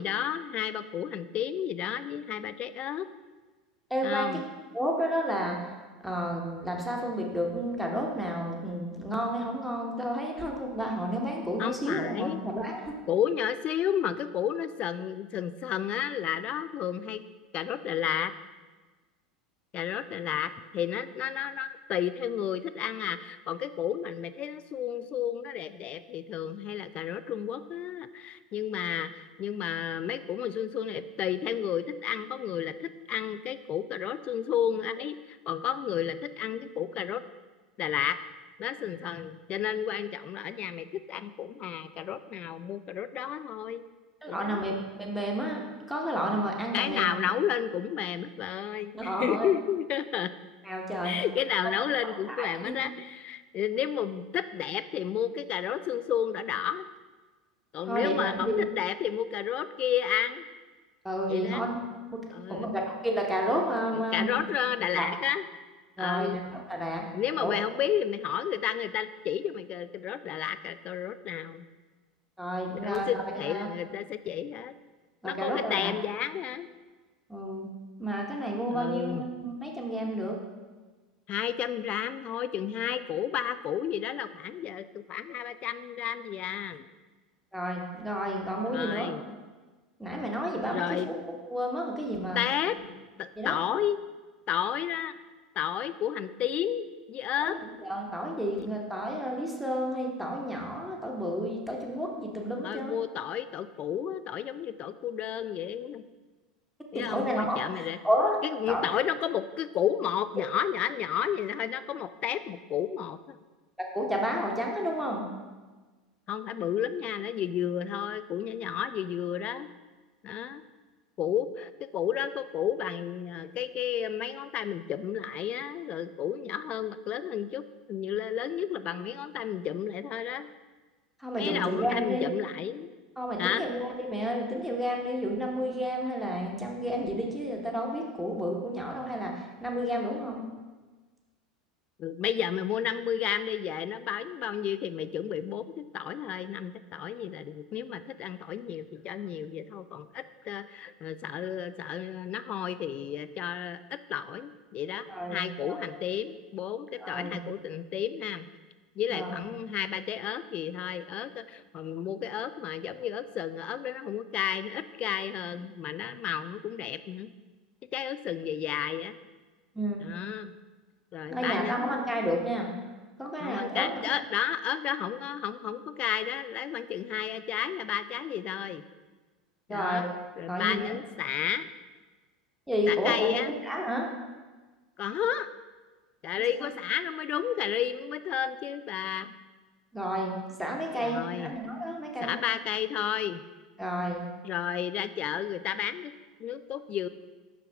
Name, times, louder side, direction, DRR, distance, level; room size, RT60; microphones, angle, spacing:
voice 1, 0.0-3.1 4.0-4.4 11.6-12.4 13.1-17.2 17.5-18.3 19.7-37.2 37.8-38.2 38.6-43.8 44.3-44.6 46.7-50.3 51.0-56.9 57.7-60.5 61.3-61.7 62.3-62.7 64.1-65.5 66.0-66.4 67.1-71.7 72.7-74.7 75.2-76.7 78.7-79.2 81.3-86.9 88.7-89.2 90.7-91.1 92.3-92.8 93.2-94.0 94.5-95.1 95.6-97.6 98.5-98.7 102.6-106.0 106.9-108.0 108.4-113.4 116.3-119.7 120.2-120.6 121.2-130.5 131.4-132.9 133.4-133.7 142.0-153.8 154.1-158.5 159.0-167.3 167.9-169.1 170.0-170.5 171.1-172.0 173.4-178.8 179.7-180.1 180.4-181.7 182.9-183.5 185.0-185.5 186.2-189.3 191.0-191.5 192.2-193.4 194.4-196.1 196.4-197.1, left 10 dB, 35° left, 13 dB, 0.3 m, -32 dB
voice 2, 3.9-4.4 4.7-5.6 6.0-12.9 44.2-45.6 45.9-47.1 48.9-49.5 50.6-51.2 52.3-52.7 57.9-58.6 61.0-61.8 62.1-62.2 62.5-64.4 64.9-65.1 66.0-67.0 67.4-67.5 72.4-73.1 73.4-73.7 75.2-75.9 77.3-77.7 78.0-80.4 87.5-89.1 90.0-91.0 91.5-92.4 93.4-93.6 97.4-103.0 106.9-108.4 108.7-108.8 113.8-115.3 131.2-132.3 133.2-140.4 155.1-155.9 157.0-157.4 159.1-159.3 169.7-170.0 171.3-172.7 173.2-174.0 179.7-180.1 180.5-180.9 182.7-183.4 183.7-184.1 189.9-192.3 193.8-194.3, equal, ahead, -1 dB, 1.3 m, -31 dB
6.0 x 5.9 x 3.5 m, 1.3 s
figure-of-eight pair, 80°, 4 cm